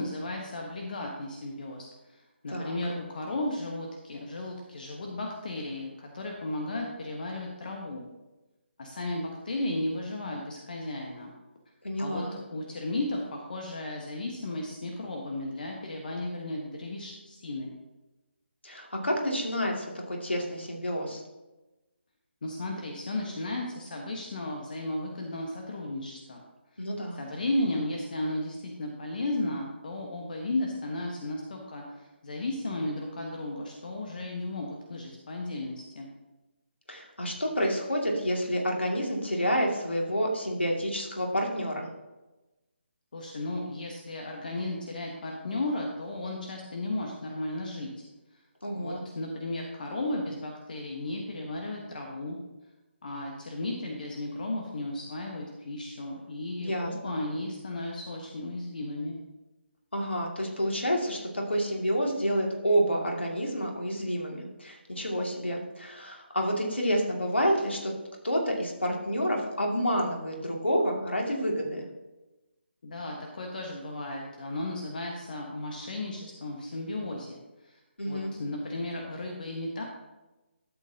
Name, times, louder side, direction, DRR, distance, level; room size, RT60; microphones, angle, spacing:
voice 1, 0.0-2.2 2.4-8.0 8.8-11.3 12.0-12.2 12.5-17.7 22.4-26.4 26.7-26.8 27.2-36.1 43.1-47.9 48.7-52.4 53.0-59.2 72.8-77.8 78.1-79.8, left 2 dB, 45° left, 0 dB, 1.3 m, -34 dB
voice 2, 11.8-12.3 18.6-21.2 26.8-27.2 36.9-41.9 48.6-49.0 56.6-57.2 59.9-67.9 68.2-71.9 78.0-78.3, equal, 75° left, 0 dB, 2.3 m, -29 dB
12.0 x 8.4 x 2.8 m, 1.1 s
figure-of-eight pair, 145°, 6 cm